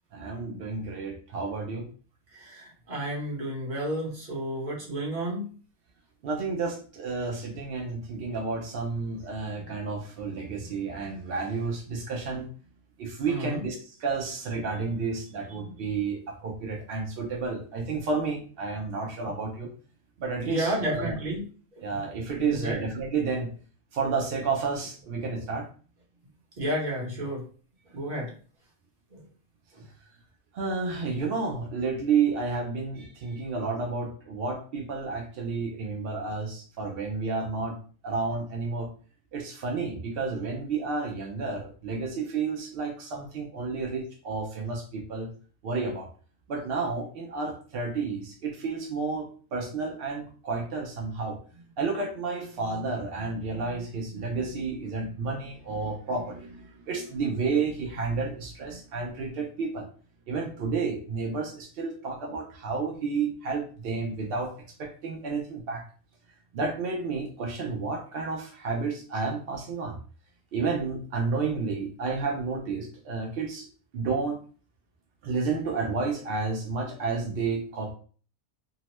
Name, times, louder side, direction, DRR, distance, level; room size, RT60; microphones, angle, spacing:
voice 1, 0.1-1.9 6.2-12.5 13.0-19.7 20.2-21.2 21.8-23.5 23.9-25.7 30.5-37.8 38.0-38.9 39.3-45.3 45.6-46.1 46.5-51.4 51.8-59.9 60.3-64.5 64.8-65.9 66.5-70.0 70.5-73.7 73.9-74.4 75.2-77.9, right 4 dB, 75° right, 1 dB, 0.5 m, -31 dB
voice 2, 2.3-5.5 13.3-13.6 20.4-21.4 21.7-22.0 22.3-22.8 26.6-27.5 27.9-28.3 29.1-29.2, right 1 dB, 40° right, -3 dB, 0.9 m, -31 dB
2.8 x 2.1 x 2.9 m, 0.40 s
omnidirectional pair, 1.5 m